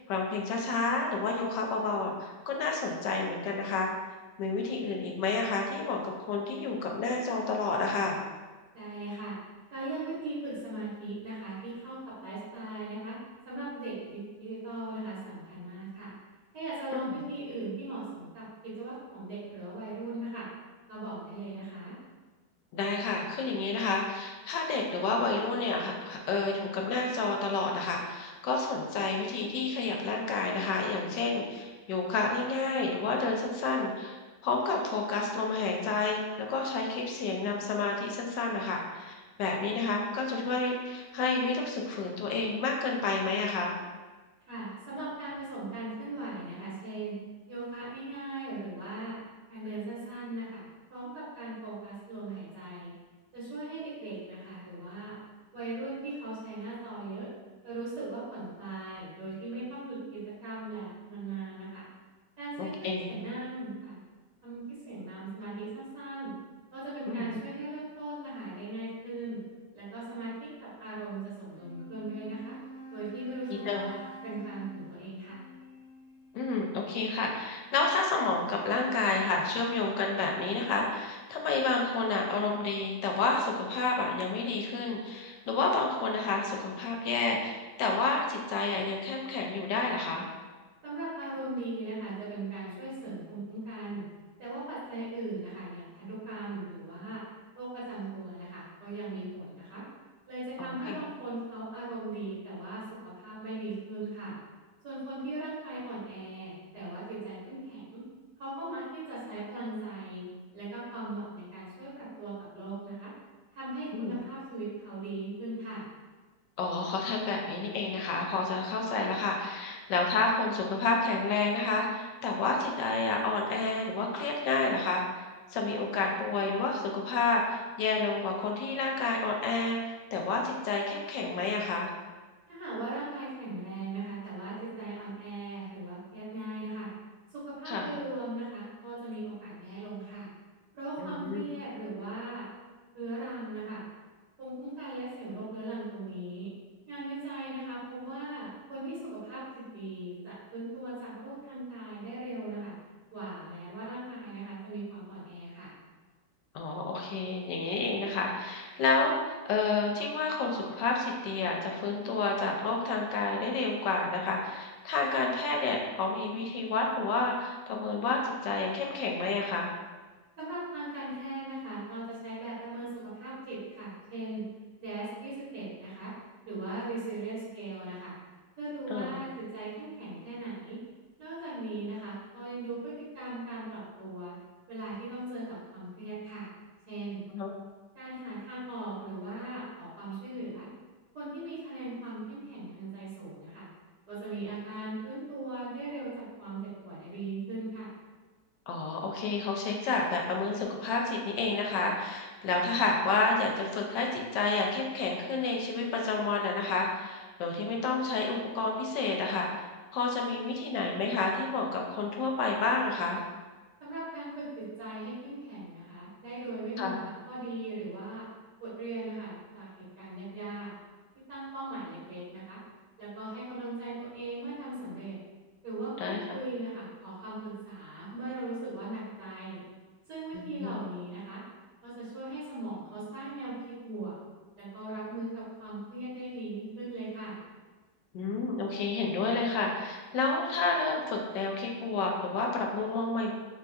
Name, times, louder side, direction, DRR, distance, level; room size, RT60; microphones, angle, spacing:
voice 1, 0.1-3.9 4.4-6.0 6.3-8.2 16.9-17.2 22.7-34.2 34.4-43.8 62.6-63.1 67.1-67.3 73.5-73.9 76.3-90.3 100.6-101.0 113.9-114.2 116.6-131.9 137.7-137.9 141.0-141.4 156.5-169.7 178.9-179.1 187.3-187.5 198.7-209.6 209.9-213.2 216.8-217.0 226.0-226.2 230.3-230.7 238.1-243.3, left 3 dB, 90° left, 1 dB, 1.2 m, -30 dB
voice 2, 8.7-9.4 9.7-13.2 13.5-16.1 16.5-20.5 20.9-21.9 44.5-47.1 47.5-49.2 49.5-50.6 50.9-52.9 53.3-55.2 55.5-57.2 57.6-61.8 62.4-64.0 64.4-66.3 66.7-69.4 69.7-72.5 72.9-75.4 90.8-94.0 94.4-97.2 97.6-99.8 100.3-104.4 104.8-108.0 108.4-110.2 110.5-113.1 113.5-115.8 132.5-136.9 137.3-140.3 140.7-142.4 142.9-143.8 144.4-146.5 146.9-152.7 153.1-155.7 170.4-174.4 174.8-176.1 176.5-178.1 178.6-180.8 181.2-184.3 184.7-186.5 186.9-187.2 188.0-190.7 191.1-193.7 194.1-197.9 213.8-218.3 218.6-219.7 220.0-220.8 221.3-222.6 223.0-225.1 225.6-229.6 230.1-231.4 231.8-233.5 233.8-234.1 234.6-237.4, right 2 dB, 70° right, -11 dB, 1.7 m, -39 dB
Wind instrument woodwind instrument, 71.5-76.4, equal, 55° left, 0.8 m, -47 dB
3.5 x 2.3 x 2.6 m, 1.3 s
omnidirectional pair, 1.8 m